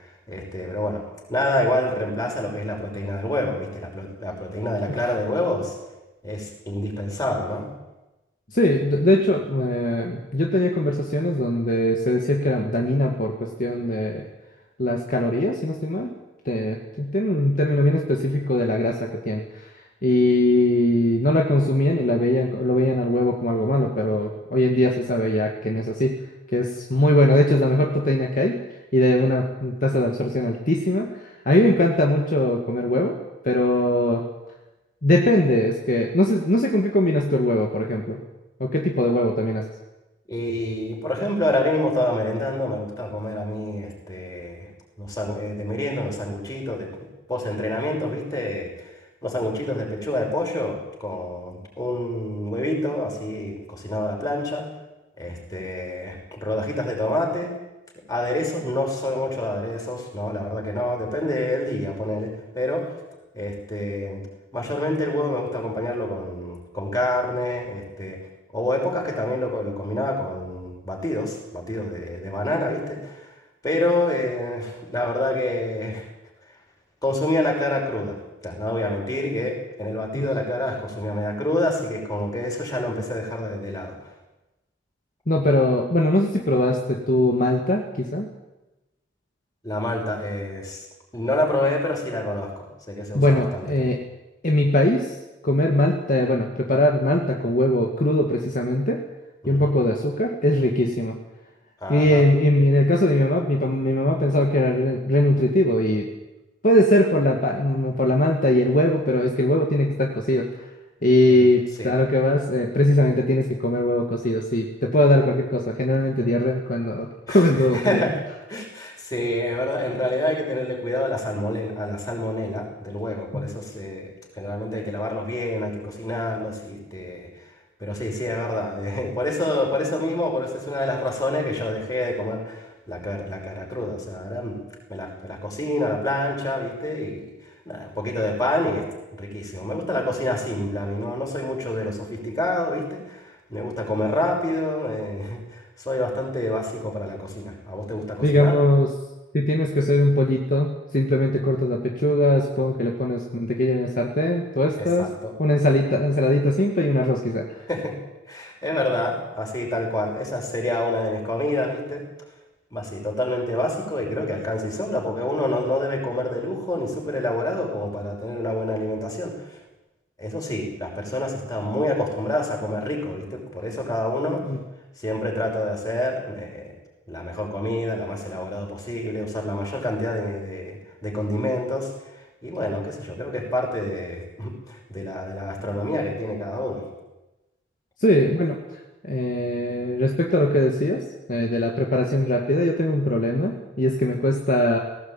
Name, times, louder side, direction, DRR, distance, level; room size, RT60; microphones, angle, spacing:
voice 1, 0.3-1.0 1.3-5.7 6.2-7.7 40.3-44.7 45.0-46.9 47.3-48.9 49.2-54.6 55.2-57.5 58.1-62.9 63.3-64.2 64.5-68.2 68.5-73.3 73.6-76.1 77.0-78.2 78.4-84.0 89.6-90.8 91.1-93.9 99.4-99.7 101.8-102.2 111.3-111.5 111.8-111.9 117.3-117.4 117.7-118.1 118.5-127.3 127.8-134.6 134.9-137.3 137.7-138.9 139.2-148.6 154.8-155.3 157.7-157.9 158.3-162.0 162.7-169.3 170.2-174.4 175.0-176.7 177.1-181.9 182.4-186.8, left 1 dB, 20° left, 0 dB, 5.8 m, -27 dB
voice 2, 8.5-14.2 14.8-16.1 16.5-19.7 20.0-26.1 26.5-28.6 28.9-33.2 33.4-34.2 35.0-38.2 38.6-39.6 80.1-80.3 85.3-88.3 93.1-94.0 94.4-95.1 95.4-99.0 99.5-101.2 101.9-106.1 106.6-110.5 111.0-118.0 123.3-123.5 148.2-148.9 149.3-155.1 155.4-157.4 174.5-174.6 188.0-188.6 189.0-191.0 191.3-194.8, left 1 dB, 50° left, 1 dB, 2.0 m, -21 dB
19.0 x 17.0 x 9.0 m, 1.0 s
head